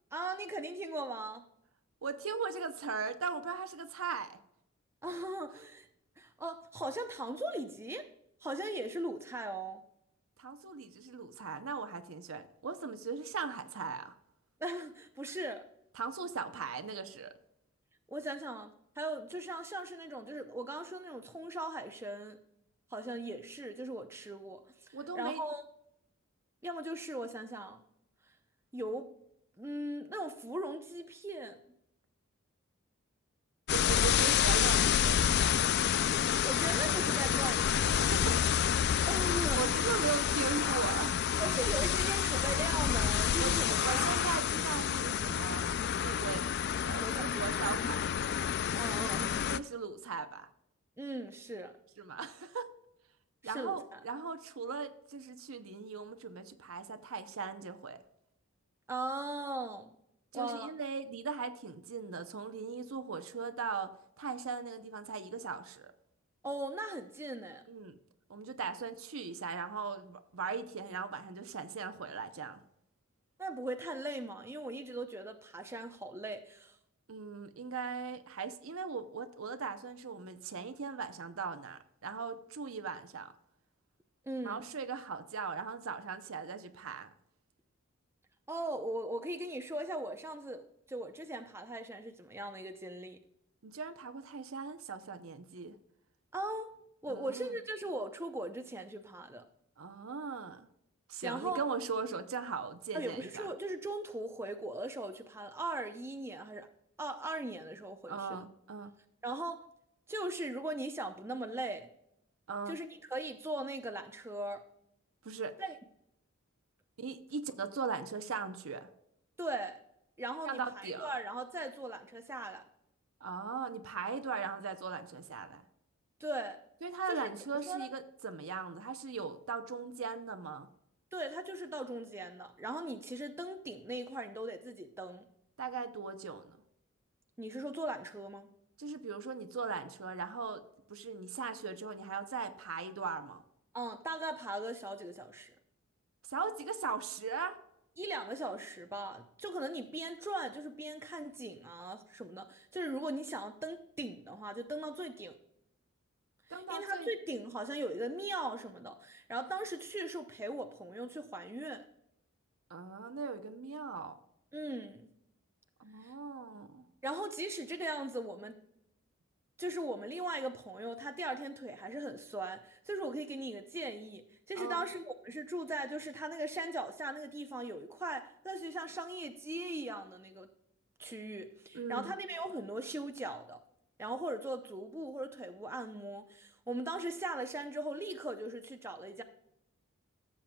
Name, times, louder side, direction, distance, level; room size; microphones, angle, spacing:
voice 1, 0.1-1.5 5.0-5.9 6.2-8.1 8.4-9.8 14.6-15.6 18.1-22.4 22.9-25.6 26.6-27.8 28.7-29.1 29.6-31.6 36.4-38.1 39.1-39.9 41.4-44.2 47.0-47.7 48.7-49.6 51.0-51.8 53.4-54.0 58.9-59.9 60.3-60.7 66.4-67.6 73.4-76.8 84.3-84.7 88.5-93.2 96.3-96.7 97.0-99.4 101.2-101.6 102.9-106.7 107.0-108.4 109.2-109.6 110.1-111.9 112.7-114.6 115.6-115.8 119.4-119.8 120.2-122.6 126.2-126.6 127.1-127.3 127.7-127.9 131.1-135.3 137.4-138.5 143.7-145.5 148.0-155.4 156.5-161.8 164.5-165.1 166.0-166.1 167.0-168.6 169.6-180.5 181.0-183.6 184.0-189.2, right 1 dB, 10° right, 0.6 m, -39 dB
voice 2, 2.0-4.4 10.4-14.1 16.0-17.3 24.9-25.4 33.7-35.6 38.0-38.4 39.5-41.2 43.4-45.7 46.0-46.5 46.8-48.0 49.5-50.5 52.0-52.7 53.4-58.0 60.3-63.9 64.2-65.8 67.7-67.9 68.3-72.6 77.1-83.3 84.4-87.1 93.6-95.8 97.1-97.5 99.8-100.7 101.1-103.5 108.1-108.9 112.5-112.8 115.2-115.5 117.0-118.9 120.4-121.1 123.2-125.6 126.8-130.7 135.6-136.6 138.8-140.6 140.9-143.4 146.3-147.6 156.5-157.1 162.7-164.2 165.8-166.8 174.6-174.8 181.7-182.1, right 5 dB, 80° right, 0.7 m, -39 dB
sound 1, 33.7-49.6, left 9 dB, 50° left, 0.3 m, -29 dB
15.5 x 7.5 x 2.3 m
head